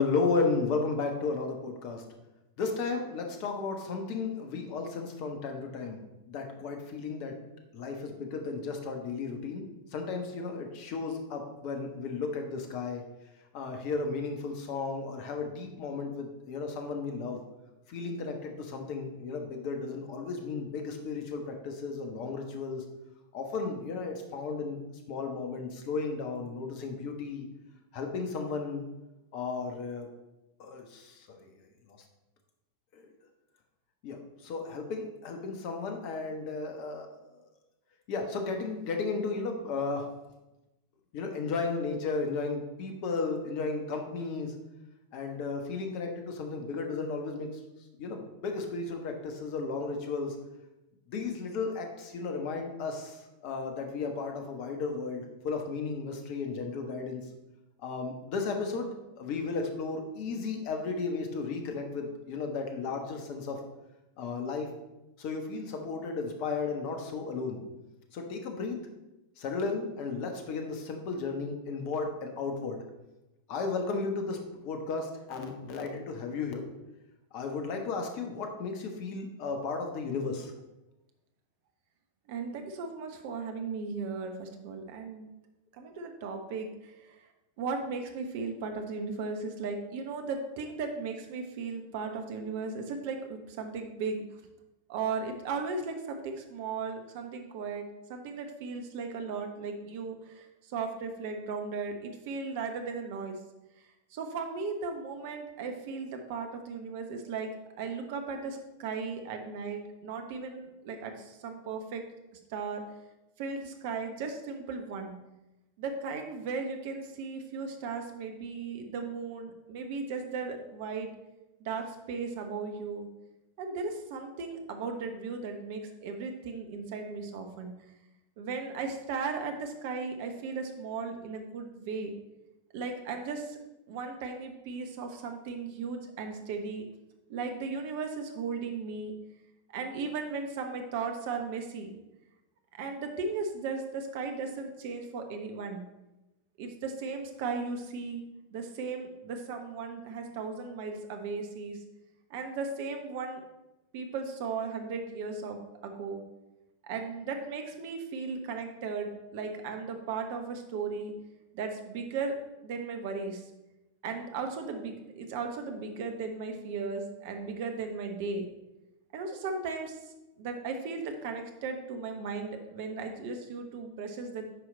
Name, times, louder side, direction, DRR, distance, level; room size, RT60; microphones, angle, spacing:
voice 1, 0.0-2.0 2.6-6.0 6.3-7.4 7.7-9.6 9.9-13.0 13.5-17.4 17.9-22.8 23.3-24.8 25.1-27.5 27.9-28.8 29.3-30.1 30.6-31.6 32.9-33.0 34.0-37.1 37.3-37.4 38.1-40.1 41.1-44.5 45.1-47.5 48.0-50.4 51.1-57.2 57.8-58.9 59.2-63.6 64.2-64.7 65.2-67.6 68.1-68.9 69.4-72.8 73.5-76.6 77.3-80.5, left 4 dB, 45° left, 4 dB, 1.3 m, -34 dB
voice 2, 82.3-85.3 85.7-87.1 87.6-94.2 94.9-103.4 104.1-107.5 107.8-112.0 112.5-112.8 113.4-115.2 115.8-121.1 121.6-123.1 123.6-127.7 128.4-132.1 132.7-133.6 133.9-136.8 137.3-139.1 139.7-141.9 142.8-145.8 146.6-148.2 148.5-151.8 152.3-153.4 153.9-156.2 156.8-161.1 161.5-162.4 162.6-163.4 164.0-168.5 169.1-170.0 170.4-174.4, right 4 dB, 50° right, 5 dB, 1.1 m, -36 dB
9.1 x 4.9 x 4.0 m, 0.99 s
figure-of-eight pair, 90°, 0 cm